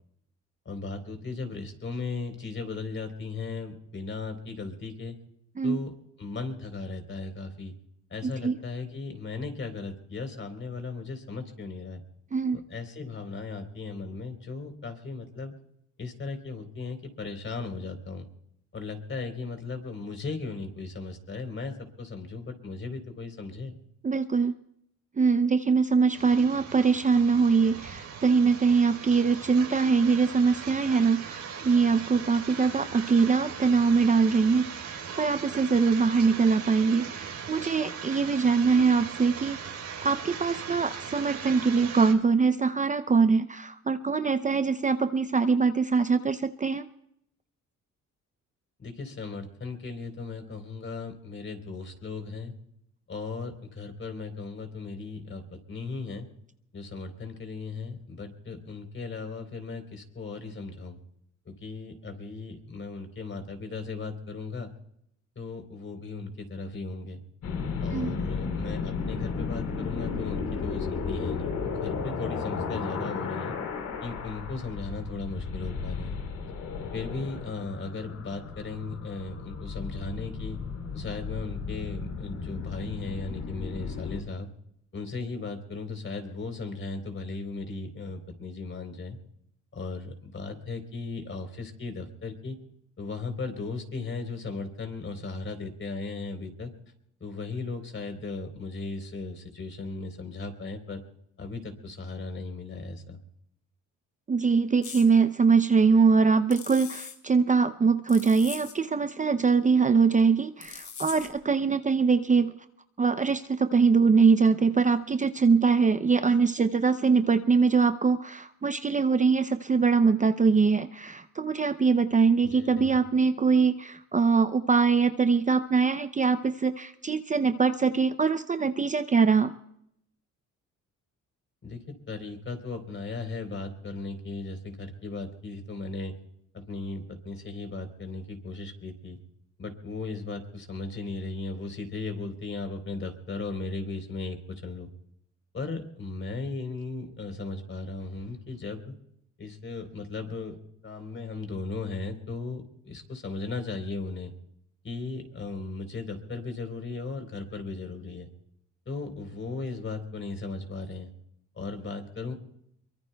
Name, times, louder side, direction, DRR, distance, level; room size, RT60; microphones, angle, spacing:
voice 1, 0.7-5.2 5.6-5.9 6.2-7.7 8.1-12.0 12.5-15.5 16.0-18.3 18.7-23.8 48.8-52.5 53.1-56.3 56.7-61.0 61.5-64.7 65.4-67.2 67.8-73.5 74.0-76.2 76.9-80.6 80.9-84.5 84.9-89.2 89.7-92.6 93.0-96.7 97.2-101.0 101.4-103.2 122.4-123.0 131.6-136.1 136.5-139.2 139.6-144.9 145.5-148.9 149.4-150.6 150.8-154.3 154.8-158.3 158.9-161.1 161.5-162.3, left 3 dB, 40° left, 6 dB, 3.8 m, -37 dB
voice 2, 24.0-24.5 25.2-39.6 40.0-46.8 67.9-68.1 104.3-112.5 113.0-129.5, right 5 dB, 25° right, 9 dB, 0.6 m, -23 dB
sound 1, 26.1-42.1, right 7 dB, 70° right, 3.9 m, -39 dB
sound 2, 67.4-84.2, left 5 dB, 80° left, 3.2 m, -34 dB
sound 3, 104.8-105.1 106.5-107.2 108.1-108.7 110.6-111.4, left 7 dB, 65° left, 3.5 m, -41 dB
23.5 x 23.5 x 2.3 m, 0.72 s
cardioid pair, 90°, 30 cm